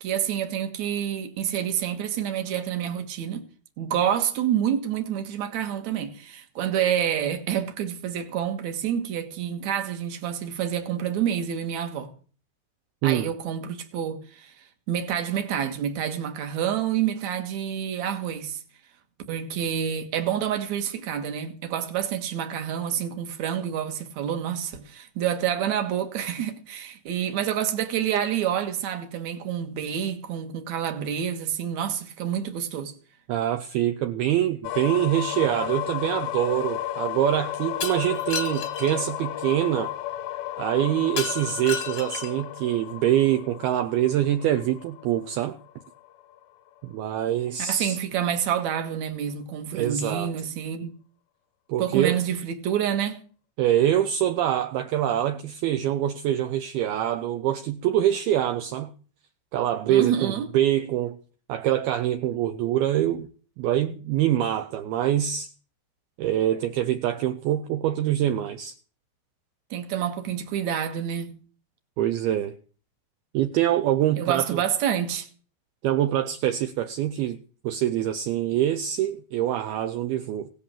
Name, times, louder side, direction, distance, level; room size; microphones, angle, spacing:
voice 1, 0.0-3.4 3.8-12.1 13.0-18.6 19.3-32.9 47.6-50.9 51.8-53.2 59.9-60.5 69.7-71.4 74.2-75.3, right 9 dB, 60° right, 2.1 m, -28 dB
voice 2, 33.3-39.9 40.6-45.6 46.8-48.0 49.7-50.3 51.7-52.2 53.6-58.9 59.5-61.2 61.5-63.3 63.6-65.5 66.2-68.7 72.0-72.5 73.3-74.6 75.8-77.4 77.6-80.5, right 12 dB, 80° right, 2.3 m, -25 dB
sound 1, 34.6-46.4, left 13 dB, 75° left, 3.0 m, -34 dB
Shatter, 37.8-39.0 41.2-42.4, left 6 dB, 50° left, 1.7 m, -33 dB
17.5 x 8.5 x 7.4 m
omnidirectional pair, 5.3 m